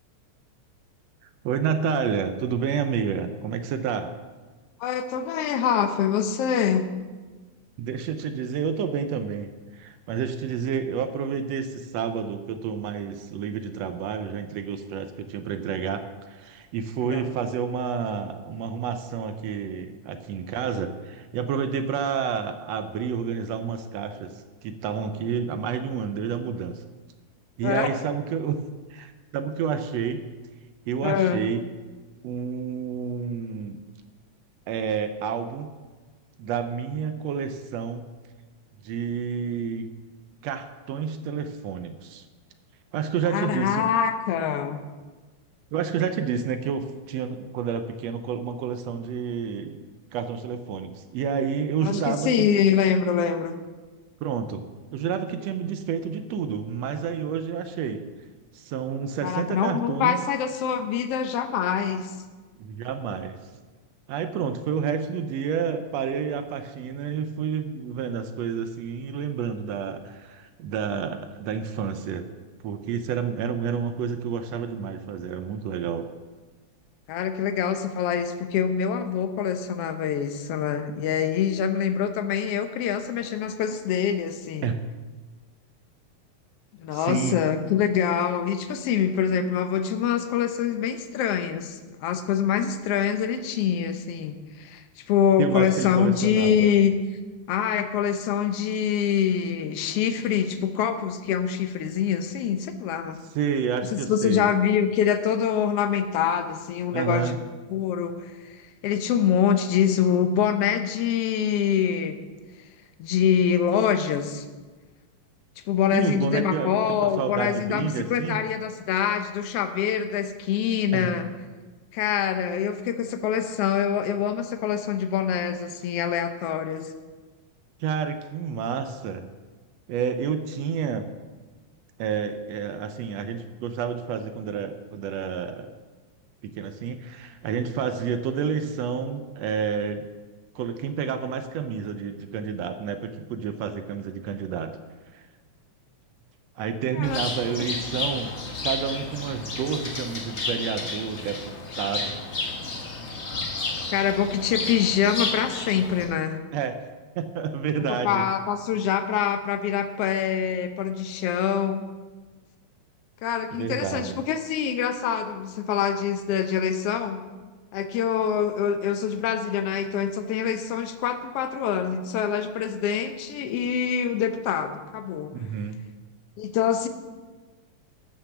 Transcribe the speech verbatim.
Oi, Natália, tudo bem, amiga? Como é que você tá? Oi, eu tô bem, Rafa, e você? Deixa eu te dizer, eu tô bem também. Mas deixa eu te dizer, eu aproveitei esse sábado que eu tô mais livre de trabalho, já entreguei os projetos que eu tinha para entregar e fui fazer uma, uma arrumação aqui, aqui em casa e aproveitei para abrir e organizar umas caixas que estavam aqui há mais de um ano, desde a mudança. E aí, É? sabe o que eu, sabe o que eu achei? Eu É. achei um é, álbum da minha coleção de cartões telefônicos. Eu Acho que eu já te disse, Caraca! eu acho que eu já te disse, né, que eu tinha, quando era pequeno, co- uma coleção de cartões telefônicos. E aí eu Acho que jurava que, sim, lembro, lembro. pronto, eu jurava que tinha me desfeito de tudo, mas aí hoje eu achei. São Caraca, sessenta não, não vai sair cartões. da sua vida jamais. Jamais. Aí pronto, foi o resto do dia, parei a faxina e fui vendo as coisas assim e lembrando da, da, da infância, porque isso era, era, era uma coisa que eu gostava demais de fazer, era muito legal. Cara, que legal você falar isso, porque o meu avô colecionava isso, né? E aí já me lembrou também eu, criança, mexendo nas coisas dele, assim. Nossa, que Sim, legal. E tipo assim, por exemplo, meu avô tinha umas coleções bem estranhas. As coisas mais estranhas ele tinha, assim. o que Tipo, mais que ele coleção colecionava? de. Ai, coleção de chifre, tipo copos, que é um chifrezinho, assim, sei lá. Sei, Não acho sei que se eu você já sei. viu, que ele é todo ornamentado, assim, um negócio de Aham. couro. Ele tinha um monte disso. O boné de, de lojas. Tipo, Sim, os bonezinho de bonecos que, que o Demacol, pessoal dá de bonezinho da brinde bicicletaria da assim. cidade, do chaveiro da esquina. Cara, eu fiquei com essa coleção. Eu, eu amo essa coleção de bonés, assim, aleatórios. Cara, que massa! É, eu tinha. É, é, assim, a gente gostava de fazer quando era, quando era pequeno assim, a gente fazia toda eleição, é, colo- quem pegava mais camisa de, de candidato, na época que podia fazer camisa de candidato. Aí terminava a eleição, cada um com umas doze camisas de vereador, deputado. Cara, é bom que tinha pijama pra sempre, né? É, Roupa pra, pra verdade, sujar, pra, pra virar é, pano de chão. Cara, que interessante, verdade. porque assim, engraçado você falar disso de, de eleição, é que eu, eu, eu sou de Brasília, né? Então a gente só tem eleições de quatro em quatro anos. A gente só elege o presidente e o deputado. Acabou. Uhum. Então, assim,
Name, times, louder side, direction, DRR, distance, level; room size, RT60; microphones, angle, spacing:
voice 1, 1.4-4.1 7.8-26.8 27.6-28.6 28.9-30.3 30.9-31.6 32.2-33.8 34.7-35.7 36.4-38.0 38.8-39.9 40.4-42.2 42.9-43.9 45.7-49.8 50.1-52.5 54.2-54.6 54.9-58.0 58.5-60.2 62.6-63.4 64.1-72.3 72.6-76.1 84.6-84.9 86.9-87.4 95.4-96.7 103.3-104.5 106.9-107.4 115.9-118.4 120.9-121.1 127.8-129.3 129.9-131.1 132.0-135.7 136.4-140.1 140.5-144.8 145.1-145.2 146.5-148.3 148.6-152.2 156.5-156.8 157.1-158.3 163.5-164.2 175.3-175.8, right 7 dB, 75° right, 9 dB, 1.6 m, -29 dB
voice 2, 4.8-6.9 17.1-17.3 27.6-27.9 31.0-31.4 43.3-44.8 51.8-53.5 59.2-62.1 77.1-84.7 86.8-96.9 97.5-103.2 103.9-107.3 107.7-108.5 108.8-112.2 113.0-114.4 115.7-121.3 121.9-126.9 147.0-147.2 153.9-156.4 157.9-161.8 163.2-167.2 167.7-175.4 176.4-176.9, left 8 dB, 70° left, 8 dB, 1.6 m, -25 dB
Bird, 147.0-156.0, left 3 dB, 45° left, 0.8 m, -32 dB
13.0 x 6.4 x 7.1 m, 1.3 s
omnidirectional pair, 3.5 m